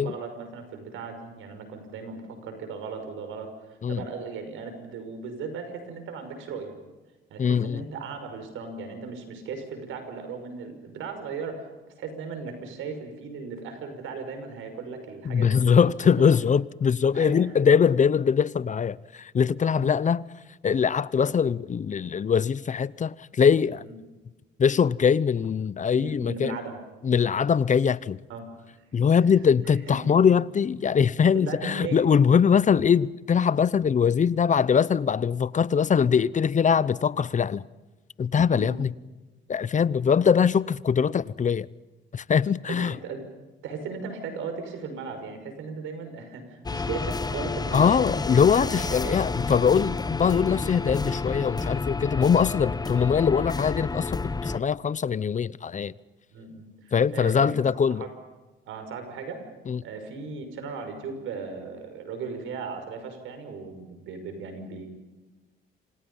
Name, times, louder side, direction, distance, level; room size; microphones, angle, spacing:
voice 1, 0.0-6.7 7.3-11.7 12.0-15.8 16.2-16.3 17.1-17.5 19.7-19.9 23.8-23.9 25.9-26.8 28.3-28.7 29.7-30.0 31.1-32.1 38.5-38.8 42.7-43.3 43.6-48.1 48.6-49.3 56.3-57.6 57.9-58.1 58.7-59.5 59.8-64.9, right 5 dB, 85° right, 5.8 m, -37 dB
voice 2, 7.4-7.8 15.2-20.2 20.6-23.8 24.6-26.5 27.0-28.2 28.9-37.6 38.2-38.9 39.5-41.7 42.1-42.9 47.7-55.9 56.9-58.0 59.7-59.8, left 7 dB, 40° left, 0.7 m, -22 dB
sound 1, 46.7-54.6, left 3 dB, 20° left, 1.0 m, -30 dB
28.5 x 27.0 x 5.6 m
cardioid pair, 90°, 20 cm